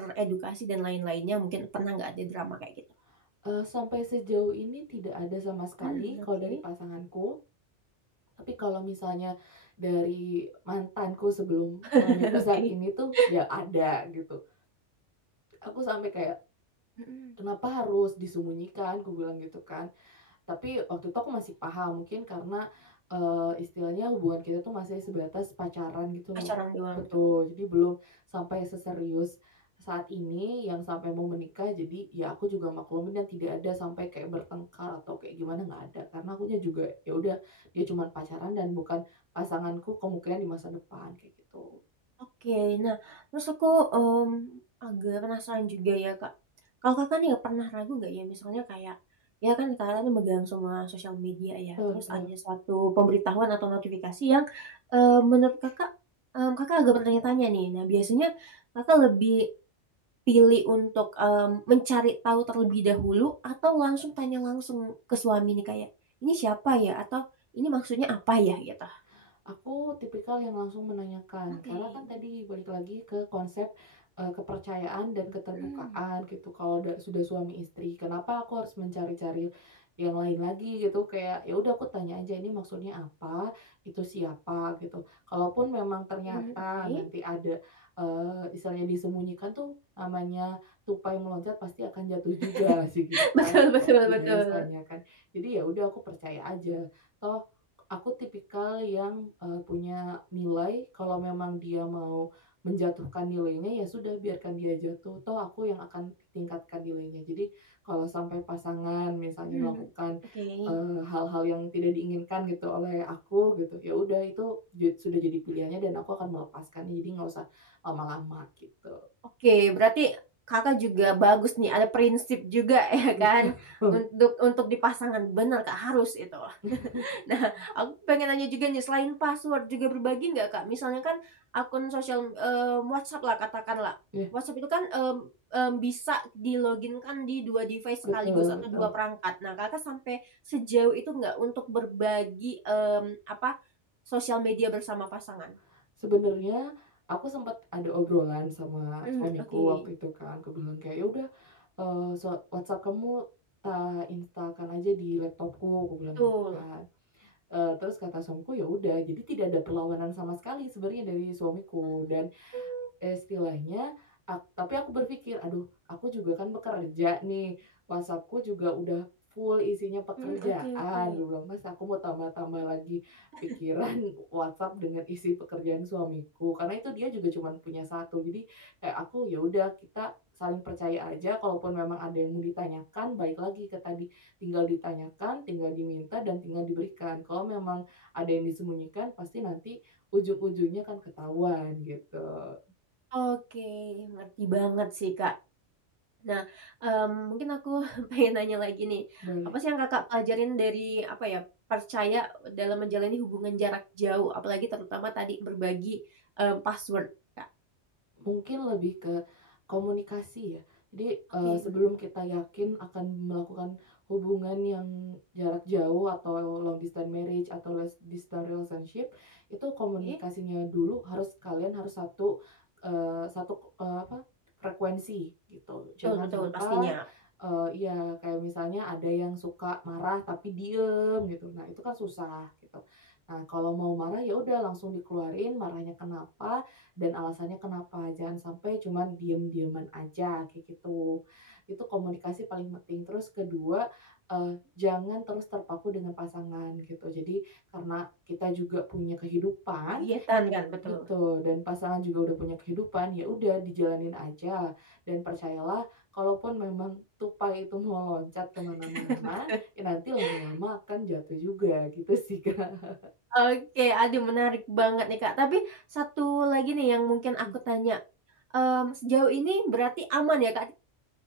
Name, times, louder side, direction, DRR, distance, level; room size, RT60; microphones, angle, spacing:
voice 1, 0.0-2.7 5.8-6.6 11.9-12.7 13.1-13.3 17.1-17.4 26.4-27.1 42.4-46.3 46.8-48.9 49.4-55.9 56.3-59.5 60.3-65.9 66.2-67.2 67.5-69.0 71.6-72.1 75.6-76.0 86.3-87.0 93.1-94.7 109.4-109.9 110.4-110.8 119.4-120.2 120.5-123.5 123.9-131.2 131.5-133.9 134.3-140.2 140.5-143.5 144.1-145.6 149.0-149.8 156.2-156.6 162.5-162.9 170.2-171.2 173.5-173.6 193.1-195.4 196.2-201.4 201.7-206.0 206.4-207.1 211.4-211.8 220.0-220.2 226.0-227.0 250.0-251.1 258.9-259.6 260.2-260.4 263.3-268.0 268.5-270.7, right 4 dB, 75° right, 4 dB, 1.0 m, -27 dB
voice 2, 3.4-7.3 8.5-14.4 15.6-16.4 17.4-26.5 26.9-41.2 41.5-41.8 51.8-52.3 69.1-93.1 93.4-97.4 97.9-118.4 118.8-119.0 123.2-123.5 123.8-124.0 126.6-127.0 134.1-134.3 138.0-138.9 145.7-153.2 153.6-156.9 157.2-162.7 163.0-165.7 166.0-169.0 169.4-173.3 173.6-180.1 180.4-192.6 199.2-199.5 208.2-210.6 210.9-223.4 223.8-224.2 224.6-226.9 227.4-232.5 232.9-240.4 240.8-241.6 241.9-248.1 248.4-250.1 250.8-259.5 259.8-262.9 267.4-267.5, left 1 dB, 15° right, -2 dB, 1.2 m, -32 dB
4.1 x 3.4 x 2.6 m, 0.27 s
omnidirectional pair, 1.2 m